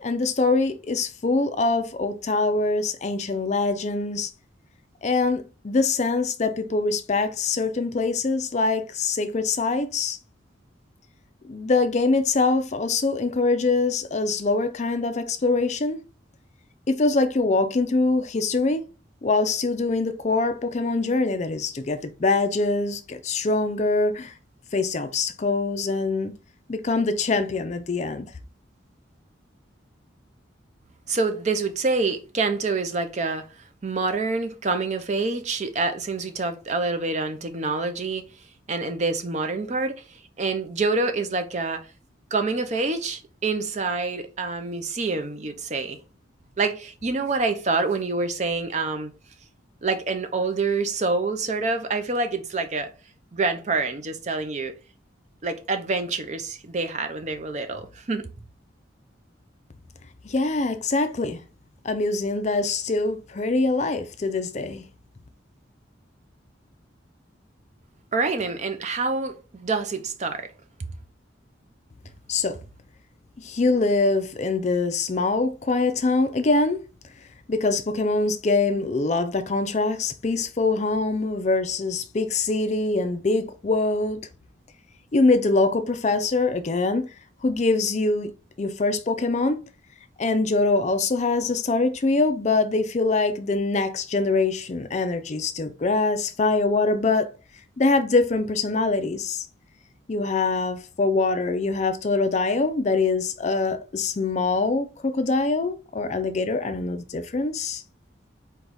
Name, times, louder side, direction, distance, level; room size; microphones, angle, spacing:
voice 1, 0.0-4.3 5.0-10.2 11.5-16.0 16.9-18.9 19.2-24.3 24.7-26.3 26.7-28.3 60.2-61.4 61.8-64.8 72.3-72.6 73.4-76.8 77.5-84.2 85.1-87.1 87.4-89.6 90.2-97.3 97.8-99.4 100.1-107.8, left 3 dB, 35° left, 0.4 m, -24 dB
voice 2, 31.1-38.2 38.7-41.9 42.3-46.0 46.6-49.1 49.8-52.9 53.3-54.7 55.4-58.3 68.1-70.5, right 3 dB, 35° right, 0.5 m, -27 dB
4.6 x 2.3 x 4.0 m
head